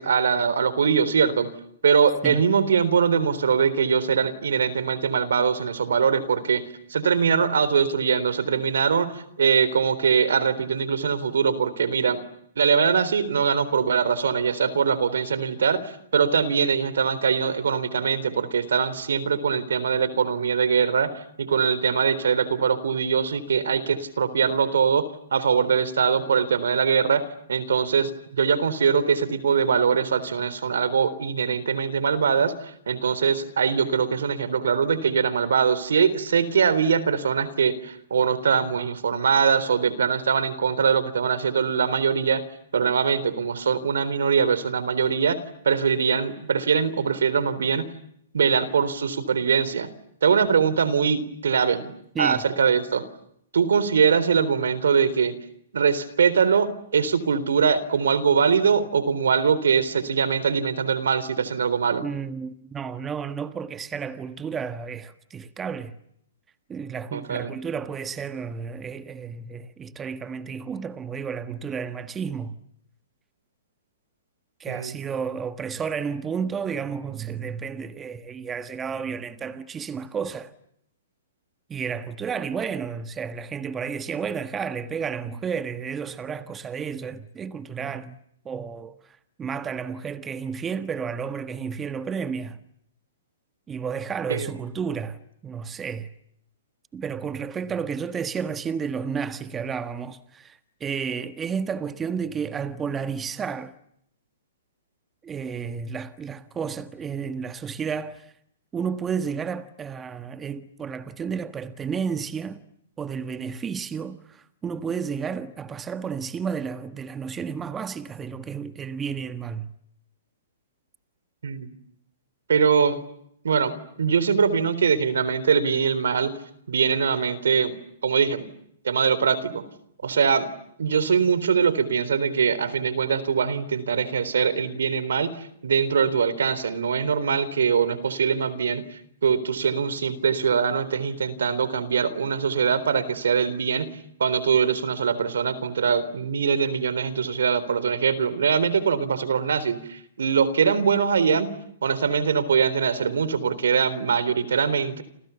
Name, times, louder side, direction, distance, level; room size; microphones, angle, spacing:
voice 1, 0.0-1.5 1.8-6.6 6.9-12.2 12.6-21.1 21.4-27.2 27.5-42.4 42.7-47.9 48.3-49.9 50.2-51.9 52.2-53.1 53.5-55.4 55.7-62.1 67.1-67.5 74.7-74.9 94.3-94.5 121.4-121.7 122.5-123.0 123.4-123.7 124.0-126.3 126.7-127.8 128.0-128.5 128.8-129.6 130.0-130.5 130.8-138.8 139.2-143.9 144.2-151.5 151.8-155.0, right 6 dB, 80° right, 3.8 m, -22 dB
voice 2, 52.1-52.5 62.0-66.0 66.7-72.6 74.6-80.5 81.7-88.2 88.4-92.6 93.7-96.1 96.9-103.7 105.2-108.3 108.7-112.6 113.0-119.7, right 6 dB, 15° right, 1.5 m, -32 dB
29.0 x 29.0 x 7.1 m
hypercardioid pair, 140°, 0 cm